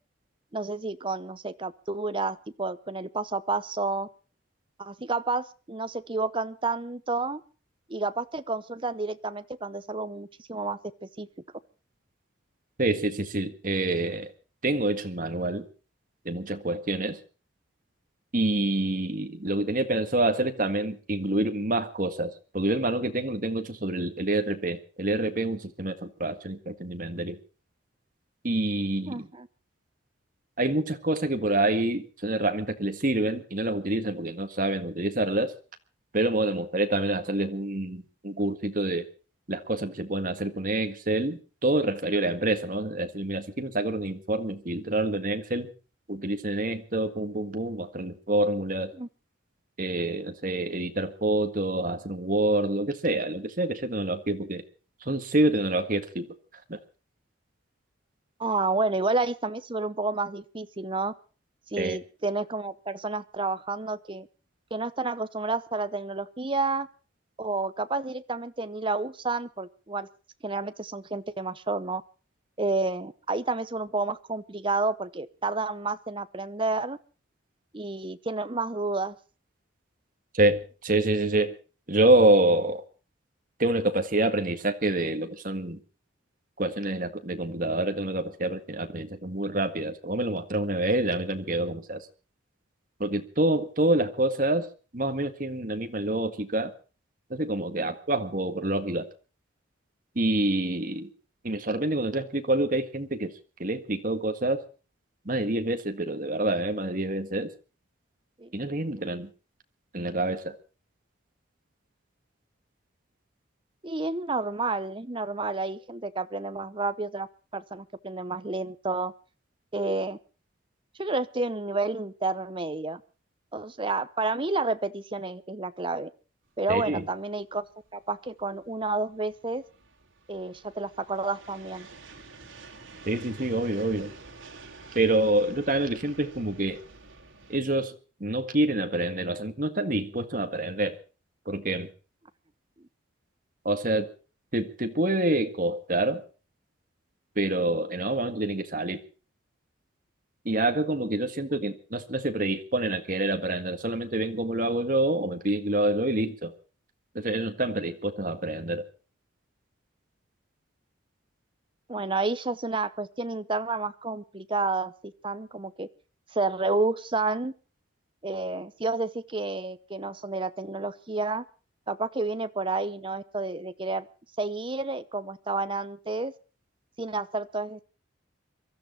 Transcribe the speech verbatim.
no sé si con, no sé, capturas, tipo con el paso a paso, así capaz no se equivocan tanto y capaz te consultan directamente cuando es algo muchísimo más específico. Sí, sí, sí, sí. Eh, tengo hecho un manual de muchas cuestiones y lo que tenía pensado hacer es también incluir más cosas, porque yo el manual que tengo lo tengo hecho sobre el, el E R P. El E R P es un sistema de facturación y gestión de inventario. Y Ujú. hay muchas cosas que por ahí son herramientas que les sirven y no las utilizan porque no saben utilizarlas, pero bueno, me gustaría también hacerles un, un cursito de las cosas que se pueden hacer con Excel, todo referido a la empresa, ¿no? Es decir, mira, si quieren sacar un informe, filtrarlo en Excel, utilicen esto, pum, pum, pum, mostrarles fórmulas, eh, no sé, editar fotos, hacer un Word, lo que sea, lo que sea que sea tecnología, porque son cero tecnología de este tipo. Ah, bueno, igual ahí también se vuelve un poco más difícil, ¿no? Si Eh, tenés como personas trabajando que, que no están acostumbradas a la tecnología o capaz directamente ni la usan, porque igual generalmente son gente mayor, ¿no? Eh, ahí también se vuelve un poco más complicado porque tardan más en aprender y tienen más dudas. sí, sí, sí, sí, sí. Yo tengo una capacidad de aprendizaje de lo que son cuestiones de, la, de computadora, tengo una capacidad de aprendizaje muy rápida. O sea, vos me lo mostrás una vez y a mí también me quedó cómo se hace. Porque todo, todas las cosas más o menos tienen la misma lógica. Entonces como que actúas un poco por lógica. Y, y me sorprende cuando te explico algo que hay gente que, que le he explicado cosas más de diez veces, pero de verdad, ¿eh? Más de diez veces, ¿Sí? y no le entran en la cabeza. Sí, es normal, es normal. Hay gente que aprende más rápido, otras personas que aprenden más lento. Eh, yo creo que estoy en un nivel intermedio. O sea, para mí la repetición es, es la clave. Pero bueno, Sí. también hay cosas capaz que con una o dos veces eh, ya te las acordás también. Sí, sí, sí, obvio, obvio. Pero yo también lo que siento es como que ellos no quieren aprender, o sea, no están dispuestos a aprender. Porque, o sea, te, te puede costar, pero en algún momento tiene que salir. Y acá como que yo siento que no, no se predisponen a querer aprender, solamente ven cómo lo hago yo o me piden que lo haga yo y listo. Entonces ellos no están predispuestos a aprender. Bueno, ahí ya es una cuestión interna más complicada, si están como que se rehúsan. Eh, si vos decís que, que no son de la tecnología, capaz que viene por ahí, ¿no? Esto de, de querer seguir eh, como estaban antes, sin hacer todas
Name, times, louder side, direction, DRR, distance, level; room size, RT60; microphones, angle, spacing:
voice 1, 0.5-4.1 4.8-7.4 7.9-10.8 11.2-11.3 29.1-29.5 48.9-49.1 58.4-61.1 61.7-64.3 64.7-66.9 67.4-70.1 70.4-72.0 72.6-77.0 77.7-79.2 97.7-97.9 108.4-108.5 113.8-117.3 117.5-119.1 119.7-120.2 121.0-123.0 123.5-126.1 126.6-127.6 127.9-129.6 130.3-131.9 161.9-165.9 166.3-167.5 168.2-171.4 171.9-174.1 174.4-176.3 177.0-177.8, right 3 dB, 25° right, 13 dB, 0.7 m, -30 dB
voice 2, 12.8-14.3 14.6-15.6 16.3-17.2 18.3-27.4 28.4-29.3 30.6-35.5 36.1-39.1 39.5-45.7 46.1-48.9 49.8-54.6 55.0-56.3 56.7-56.8 61.8-62.0 80.3-81.6 81.9-82.8 83.6-85.8 86.6-92.1 93.0-94.7 94.9-96.7 97.3-99.1 100.2-101.1 101.4-103.3 103.6-104.6 105.3-107.5 108.5-109.3 109.9-110.5 126.7-127.1 133.1-134.1 134.9-136.8 137.5-137.9 138.2-141.0 141.5-141.9 143.7-144.1 144.5-146.2 147.4-149.0 150.5-156.5 157.2-158.9, right 1 dB, 40° right, 7 dB, 1.8 m, -27 dB
sound 1, 126.7-137.6, right 3 dB, 75° right, 3.1 m, -49 dB
23.5 x 13.5 x 4.3 m, 0.37 s
head